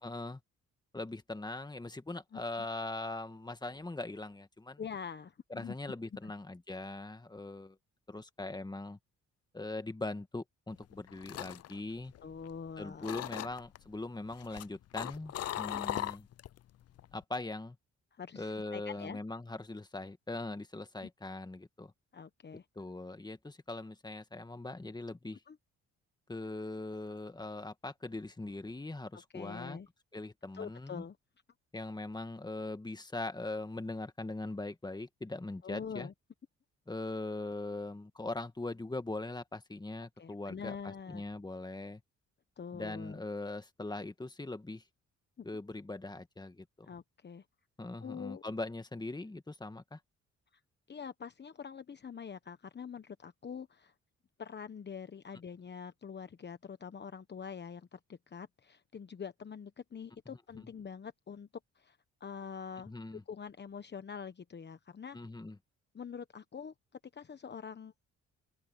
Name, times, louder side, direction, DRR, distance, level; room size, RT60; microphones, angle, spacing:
voice 1, 0.0-0.4 0.9-4.8 5.5-7.8 8.1-9.0 9.5-12.1 12.8-16.3 17.1-17.8 18.4-21.9 22.8-25.4 26.3-29.8 30.1-31.0 31.7-36.1 36.9-42.0 42.7-44.8 45.4-46.9 47.8-50.0 62.9-63.2 65.1-65.6, left 2 dB, 15° left, 1.8 m, -41 dB
voice 2, 4.8-5.8 6.2-6.3 12.2-13.1 15.7-15.8 18.1-19.2 21.0-21.1 22.1-22.6 25.5-25.6 29.3-29.9 30.5-31.2 35.6-36.1 40.2-41.2 42.6-43.2 45.4-45.5 46.9-47.4 48.0-48.4 50.9-53.9 54.4-61.5 61.7-65.2 65.9-66.7 67.1-67.9, left 6 dB, 35° left, 1.1 m, -45 dB
sound 1, 10.8-12.7 13.0-13.8 14.3-16.6 16.9-17.2, left 12 dB, 55° left, 0.6 m, -39 dB
open air
cardioid pair, 75°, 29 cm